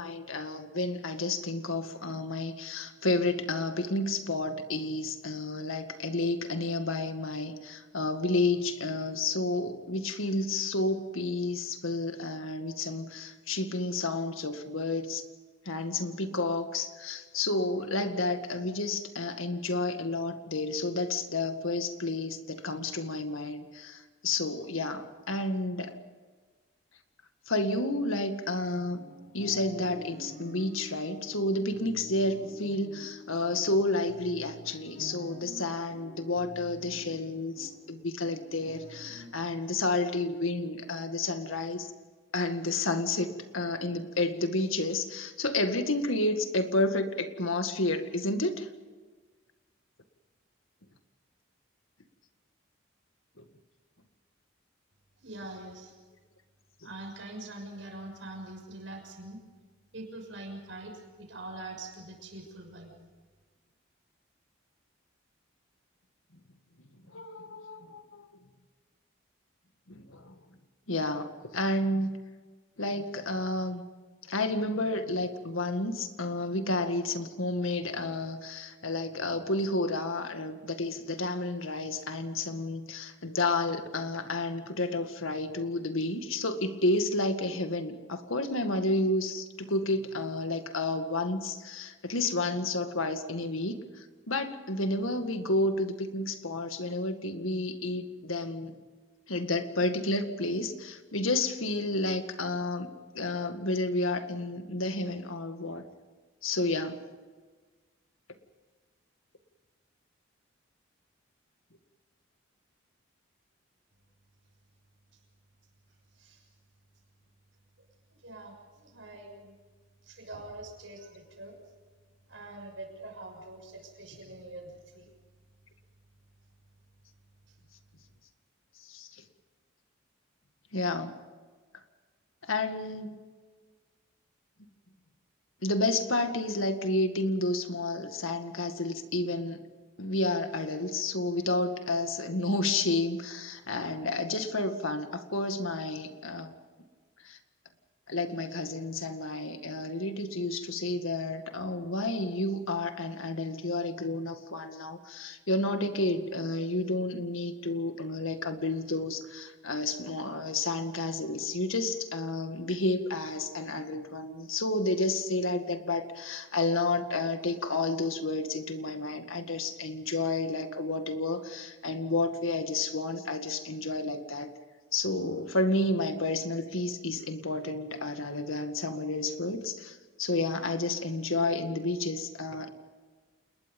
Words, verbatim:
Right, uh, when I just think of uh, my favorite uh, picnic spot is uh, like a lake nearby my uh, village, uh, so which feels so peaceful and with some chirping sounds of birds and some peacocks. So like that, uh, we just uh, enjoy a lot there. So that's the first place that comes to my mind. So yeah, and for you, like uh, you said that it's beach, right? So the picnics there feel uh, so lively actually. So the sand, the water, the shells we collect there, and the salty wind, uh, the sunrise, and the sunset uh, in the at the beaches. So everything creates a perfect atmosphere, isn't it? Yeah, and like um I remember like once uh, we carried some homemade uh, like uh, pulihora, uh, that is the tamarind rice and some dal uh, and potato fry to the beach. So it tastes like a heaven. Of course, my mother used to cook it uh, like uh, once, at least once or twice in a week. But whenever we go to the picnic spots, whenever t- we eat them at that particular place, we just feel like um, uh, whether we are in the heaven or what. So yeah. Yeah, and the best part is like creating those small sand castles even we are adults, so without us no shame, and uh, just for fun. Of course, my uh, like my cousins and my uh, relatives used to say that, oh, why you are an adult, you are a grown up one now, you're not a kid, uh, you don't need to uh, like uh, build those uh, small uh, sand castles, you just um, behave as an adult one. So they just say like that, but I'll not uh, take all those words into my mind. I just enjoy like whatever and what way I just want, I just enjoy like that. So for me, my personal peace is important uh, rather than someone else's words. So yeah, I just enjoy in the beaches. Uh,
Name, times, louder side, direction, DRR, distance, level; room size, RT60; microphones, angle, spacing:
voice 1, 0.0-15.2 15.7-26.0 27.5-29.0 29.3-41.9 42.3-48.7 53.4-53.5 67.1-68.3 69.9-70.3 70.9-72.1 72.8-73.8 74.3-98.8 99.3-102.9 103.1-105.8 106.4-107.0 128.8-129.2 130.7-131.1 132.4-133.2 135.6-139.6 140.0-146.5 147.2-147.4 148.1-174.5 174.9-182.7, left 2 dB, 85° left, 8 dB, 2.0 m, -31 dB
sound 1, 28.7-39.3, left 1 dB, 45° left, 6.3 m, -48 dB
voice 2, 55.2-55.9 56.8-59.4 59.9-62.9 116.2-116.4 118.2-119.6 120.1-121.6 122.3-125.1, right 2 dB, 70° right, 3 dB, 6.5 m, -44 dB
29.0 x 21.0 x 5.4 m, 1.4 s
head